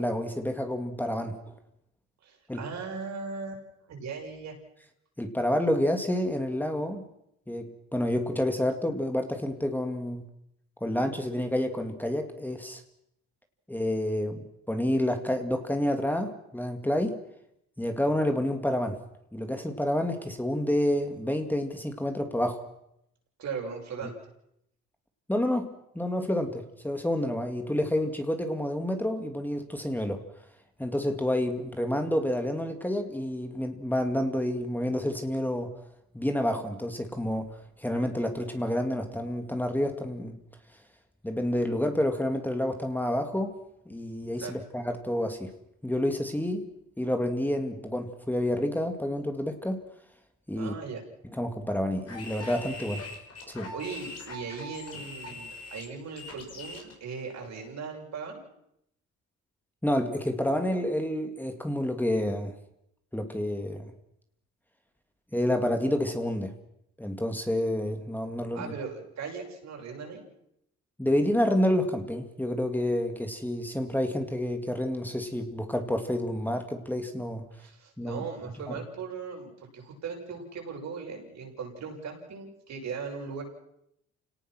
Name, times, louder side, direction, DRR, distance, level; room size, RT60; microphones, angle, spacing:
voice 1, 0.0-1.4 2.5-2.6 5.2-7.0 7.5-10.3 10.8-12.8 13.7-17.2 17.8-19.0 19.3-22.7 25.3-30.2 30.8-35.7 36.1-40.4 41.2-43.6 43.9-45.5 45.8-46.7 47.0-49.8 50.5-50.8 51.3-53.0 53.5-53.7 59.8-62.5 63.1-63.9 65.3-66.5 67.0-68.7 71.0-77.4 78.0-78.2 78.7-78.8, left 1 dB, 5° left, 5 dB, 2.4 m, -29 dB
voice 2, 2.2-4.5 23.4-24.1 44.4-44.5 50.6-51.0 53.7-58.4 68.5-70.2 77.6-83.4, right 5 dB, 65° right, 1 dB, 7.1 m, -38 dB
sound 1, 52.1-56.9, left 2 dB, 55° left, 6.4 m, -42 dB
29.0 x 18.5 x 6.3 m, 0.79 s
cardioid pair, 90°, 30 cm